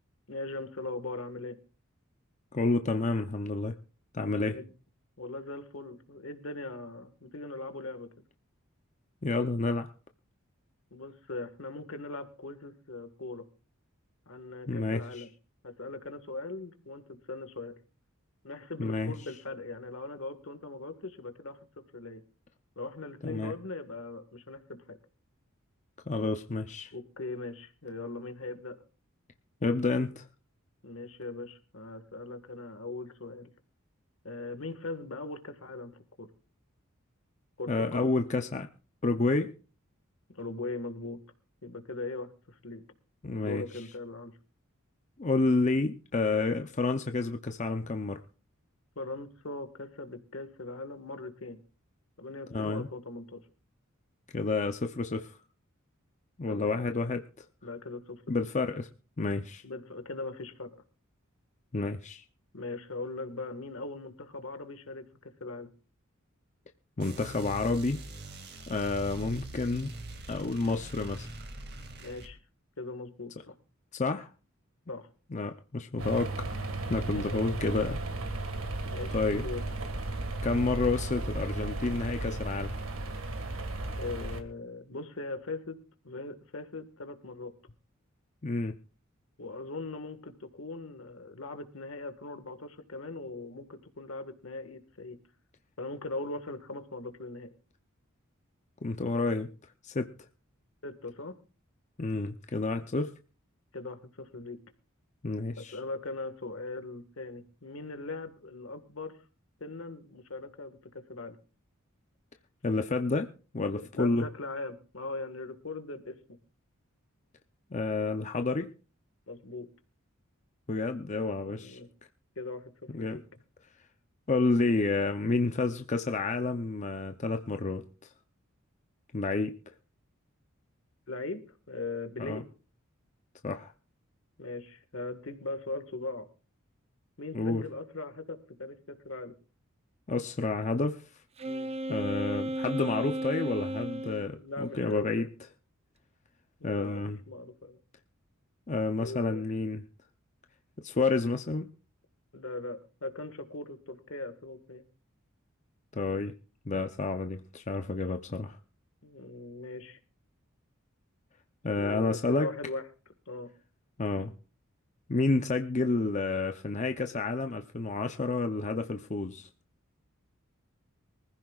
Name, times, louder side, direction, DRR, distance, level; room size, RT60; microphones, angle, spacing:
voice 1, 0.3-1.6 4.5-4.7 5.2-8.1 10.9-13.4 14.3-15.3 15.6-17.7 18.4-21.6 21.9-22.2 22.8-24.6 24.9-25.0 26.9-28.8 30.8-33.5 34.2-35.9 36.2-36.3 37.6-38.0 40.3-41.2 41.6-42.8 43.4-44.3 48.9-51.6 52.2-53.4 56.5-56.8 57.6-58.2 59.6-60.7 62.5-65.7 72.0-72.4 72.8-73.3 74.9-75.1 78.8-79.6 84.0-85.8 86.0-87.5 89.4-95.2 95.8-97.5 100.8-101.4 103.7-104.6 105.6-109.2 109.6-110.8 111.1-111.4 113.9-116.2 119.3-119.7 121.5-121.9 122.3-123.2 131.1-131.4 131.7-132.4 134.4-136.3 137.2-139.3 141.4-141.7 144.2-145.3 146.6-147.8 149.0-149.4 152.3-154.8 159.0-160.0 161.7-162.8 163.3-163.5, left 3 dB, 70° left, 9 dB, 1.7 m, -40 dB
voice 2, 2.5-3.8 4.1-4.6 9.2-9.9 14.7-15.2 18.8-19.1 23.2-23.5 26.1-26.9 29.6-30.3 37.7-38.7 39.0-39.5 43.2-43.6 45.2-48.2 52.5-52.9 54.3-55.4 56.4-57.4 58.3-58.9 59.2-59.6 61.7-62.2 67.0-68.0 68.7-69.9 70.3-71.3 73.9-74.3 75.3-76.5 76.9-78.0 79.1-79.5 80.4-82.7 88.4-88.8 98.8-99.5 99.8-100.1 102.0-103.2 105.2-105.8 112.6-114.3 117.7-118.7 120.7-121.8 122.9-123.2 124.3-128.1 129.1-129.6 132.2-132.4 133.4-133.7 137.3-137.6 140.1-141.1 141.9-145.3 146.6-147.2 148.7-149.8 150.8-151.7 155.9-156.3 156.7-158.6 161.6-162.5 164.0-164.3 165.1-169.5, left 3 dB, 35° left, 7 dB, 0.6 m, -30 dB
sound 1, 67.0-72.3, right 1 dB, 50° right, 2.2 m, -43 dB
sound 2, 76.0-84.4, right 2 dB, 75° right, 1.8 m, -35 dB
Wind instrument woodwind instrument, 141.4-144.3, right 1 dB, 30° right, 0.6 m, -34 dB
24.0 x 15.0 x 2.4 m, 0.36 s
head